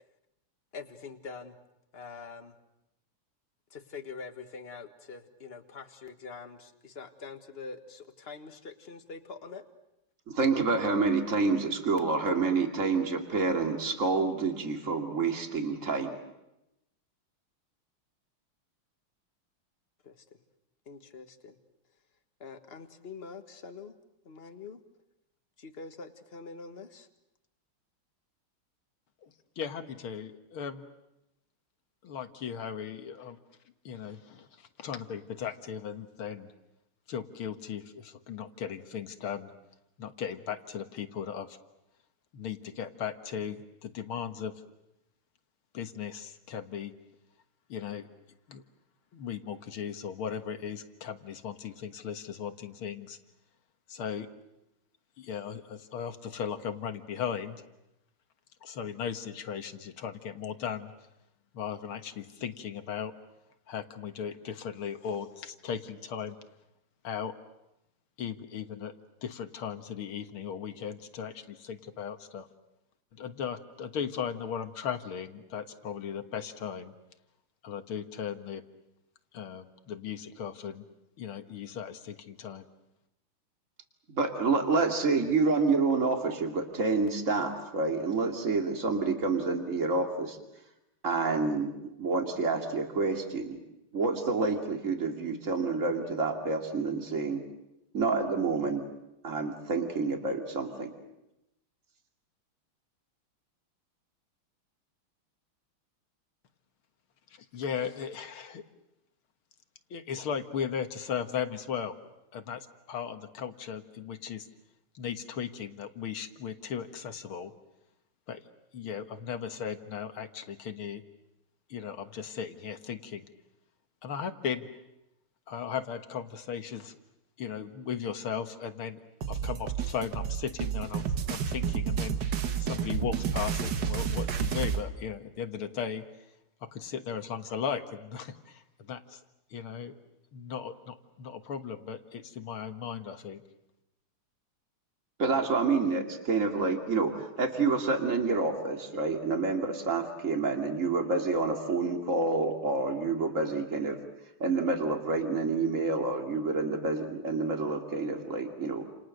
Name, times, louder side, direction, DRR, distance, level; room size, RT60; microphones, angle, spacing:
voice 1, 0.7-1.5 1.9-2.5 3.7-9.6 20.0-20.4 20.9-21.6 22.4-23.9 24.2-24.8 25.6-27.1, left 4 dB, 30° left, 7 dB, 1.6 m, -44 dB
voice 2, 10.3-16.1 84.1-90.4 91.0-91.7 92.0-93.6 93.9-97.4 97.9-98.8 99.2-100.9 145.2-154.0 154.4-158.9, right 4 dB, 35° right, 3 dB, 2.8 m, -28 dB
voice 3, 29.2-30.9 32.0-33.4 33.9-36.5 37.1-39.5 40.0-41.6 42.3-44.5 45.7-46.9 47.7-48.0 48.5-48.6 49.1-53.2 53.9-54.3 55.2-57.6 58.6-60.9 61.5-63.1 63.7-66.4 67.0-67.3 68.2-68.9 69.2-72.5 73.1-76.9 77.6-78.6 79.3-80.8 81.2-82.6 107.3-108.6 109.9-111.9 112.3-114.5 114.9-117.5 118.3-118.4 118.7-121.0 121.7-123.2 124.0-124.7 125.5-127.0 127.4-129.0 129.3-136.0 136.6-139.2 139.5-140.0 140.3-143.4, left 7 dB, 75° left, 8 dB, 2.3 m, -37 dB
sound 1, 129.2-134.8, right 7 dB, 55° right, 1.7 m, -30 dB
29.5 x 28.5 x 6.5 m, 0.91 s
omnidirectional pair, 2.4 m